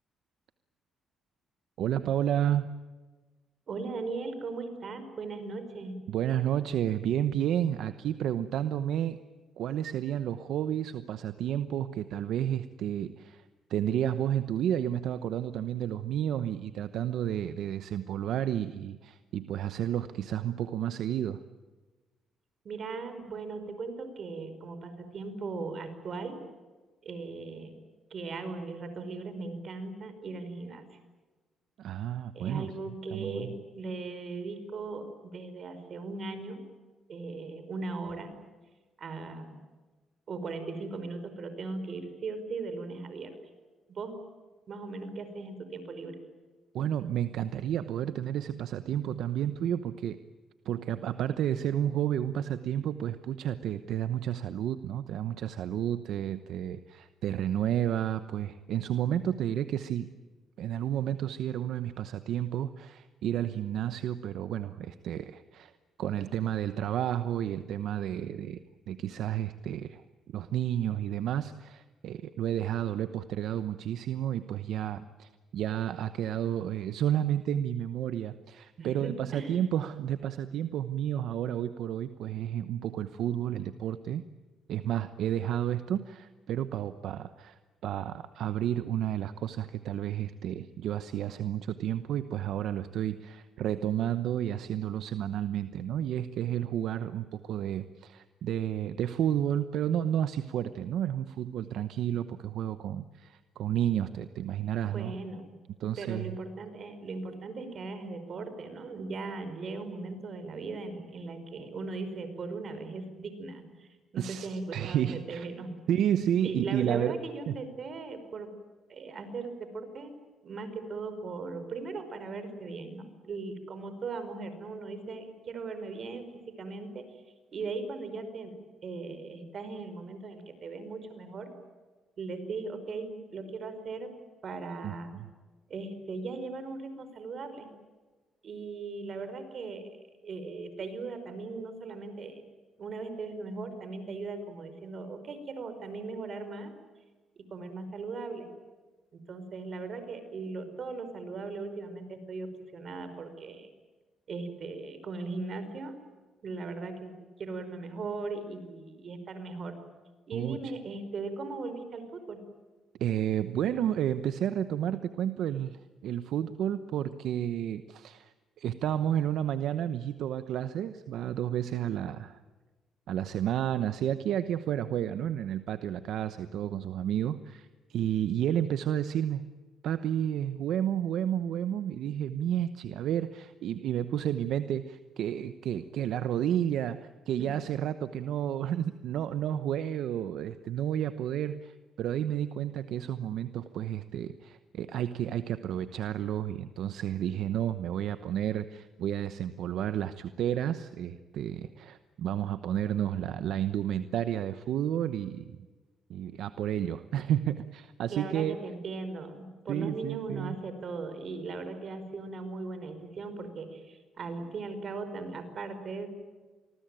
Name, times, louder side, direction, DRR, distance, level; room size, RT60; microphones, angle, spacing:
voice 1, 1.8-2.8 6.1-9.2 9.6-13.4 13.7-21.4 31.8-32.7 33.1-33.5 46.7-50.2 50.6-60.1 60.6-65.7 66.0-68.6 68.9-70.0 70.3-84.2 84.7-105.1 105.8-106.4 114.2-115.5 115.9-117.2 117.5-117.6 134.8-135.3 160.3-160.7 163.0-172.4 173.1-179.5 179.8-205.6 206.1-208.6 209.7-210.6, right 10 dB, 75° right, 11 dB, 1.0 m, -31 dB
voice 2, 3.7-6.0 22.6-26.4 27.0-27.7 28.1-31.0 32.3-36.7 37.1-38.3 39.0-39.6 40.3-43.3 43.9-44.2 44.7-46.2 78.8-79.6 104.8-105.5 106.0-113.9 114.1-115.7 116.4-118.5 118.9-120.2 120.4-126.3 126.6-127.1 127.5-131.5 132.2-134.1 134.4-135.1 135.7-137.7 138.4-139.9 140.2-142.5 142.8-146.7 147.4-148.5 149.1-153.7 154.3-156.0 156.4-159.8 160.3-162.4 187.4-187.5 208.1-216.1, right 3 dB, 55° right, 10 dB, 5.2 m, -38 dB
27.0 x 20.5 x 9.1 m, 1.3 s
cardioid pair, 90°, 0 cm